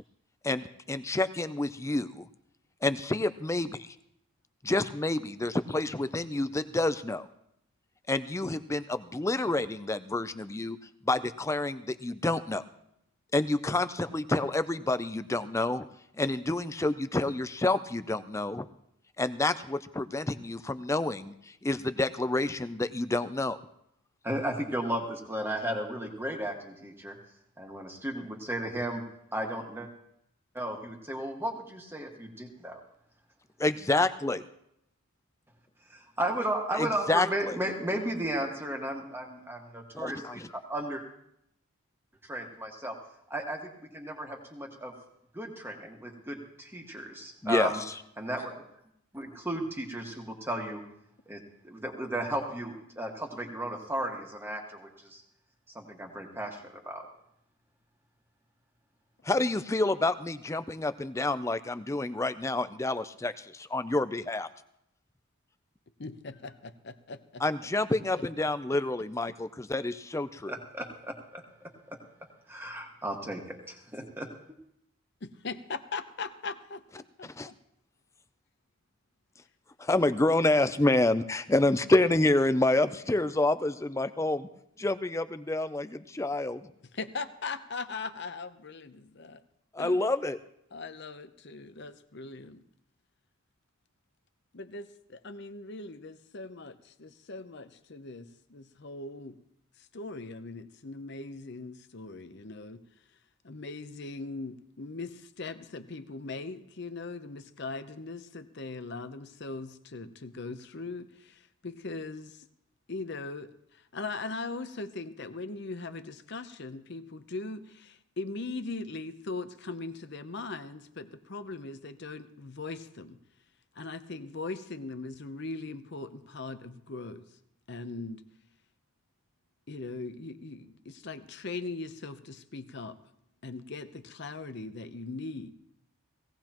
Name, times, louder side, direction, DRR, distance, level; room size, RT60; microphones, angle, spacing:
voice 1, 0.4-2.3 2.8-3.9 4.6-7.3 8.1-10.8 11.0-12.6 13.3-15.9 16.2-18.7 19.2-23.6 33.6-34.4 36.7-37.6 39.9-40.5 47.4-47.9 59.2-64.5 67.4-70.5 77.2-77.5 79.8-84.5 84.8-86.7 89.7-90.4, left 2 dB, 15° left, 13 dB, 0.4 m, -28 dB
voice 2, 24.2-27.2 27.6-29.0 29.3-29.9 30.5-32.8 35.9-41.0 42.2-42.9 43.3-44.9 45.3-47.8 48.2-48.7 49.1-50.8 51.3-55.2 55.7-57.1 70.5-71.4 71.9-72.0 72.5-74.3, right 1 dB, 10° right, 1 dB, 1.7 m, -34 dB
voice 3, 66.0-67.4 68.1-68.2 75.2-77.5 86.9-89.4 89.8-90.0 90.7-92.6 94.5-99.4 99.8-102.8 103.4-112.5 112.9-123.2 123.7-127.2 127.7-128.2 129.7-133.0 133.4-135.5, left 3 dB, 50° left, 11 dB, 0.8 m, -40 dB
18.0 x 17.0 x 3.0 m, 0.76 s
head